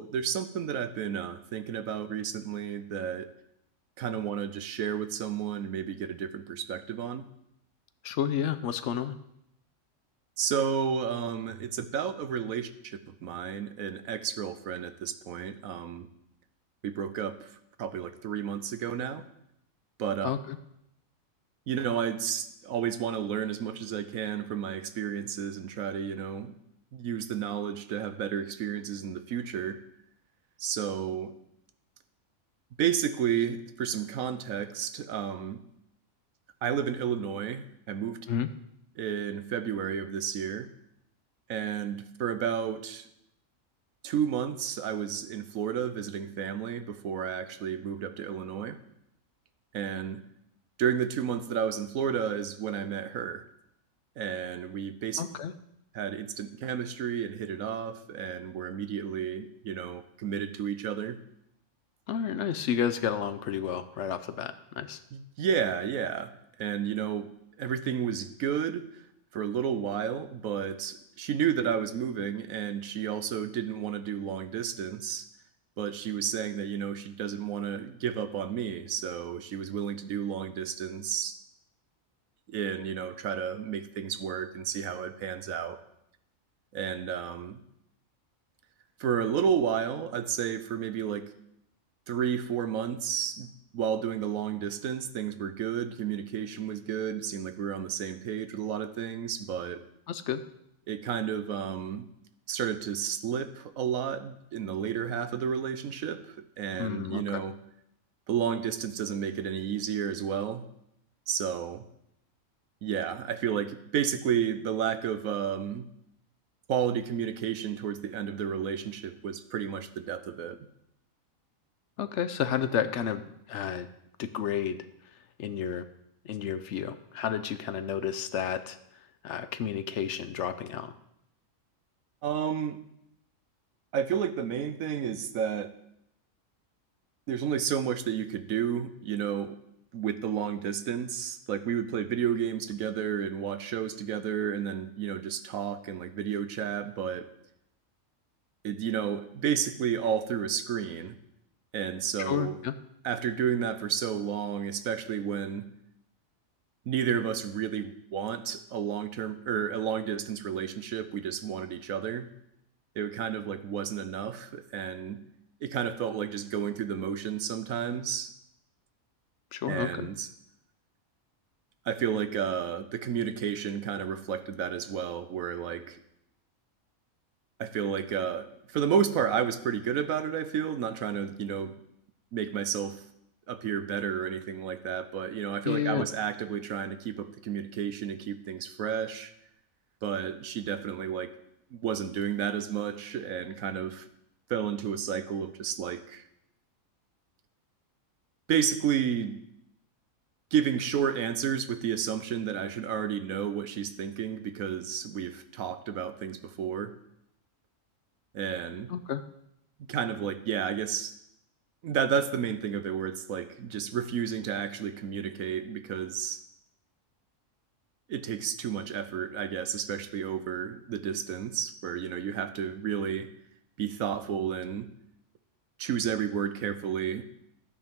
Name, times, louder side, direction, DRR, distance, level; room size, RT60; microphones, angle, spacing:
voice 1, 0.0-3.3 4.0-7.3 10.4-16.1 16.8-17.5 17.8-19.3 20.0-20.3 21.7-26.6 26.9-29.8 30.6-31.3 32.8-35.6 36.6-38.2 39.0-40.7 41.5-43.1 44.0-48.8 49.7-50.2 50.8-53.5 54.2-55.2 55.9-61.2 65.1-66.3 66.6-69.0 69.3-75.2 75.8-81.4 82.5-85.8 86.7-87.6 89.0-91.3 92.1-99.8 100.9-102.1 102.5-107.5 108.3-110.6 111.3-111.8 112.8-115.9 116.7-120.6 132.2-132.8 133.9-135.7 137.3-139.6 139.9-147.3 148.6-151.1 151.7-152.6 153.0-155.6 156.9-162.3 163.0-165.2 165.6-168.3 169.7-170.3 171.9-176.0 177.6-181.8 182.3-183.0 183.5-189.3 190.0-191.3 191.7-194.1 194.5-196.2 198.5-199.4 200.5-206.9 208.3-208.9 209.9-211.1 211.8-216.4 218.1-223.3 223.8-224.9 225.8-227.3, right 8 dB, 90° right, 11 dB, 1.2 m, -31 dB
voice 2, 8.0-9.2 20.2-20.6 38.3-38.5 55.2-55.5 62.1-65.0 100.1-100.4 106.8-107.4 122.0-123.9 124.2-124.9 125.4-125.8 126.2-128.8 129.2-130.9 152.2-152.7 169.5-170.1 185.7-186.1 208.9-209.2, left 8 dB, 65° left, 12 dB, 0.9 m, -31 dB
13.0 x 8.7 x 3.6 m, 0.78 s
omnidirectional pair, 1.4 m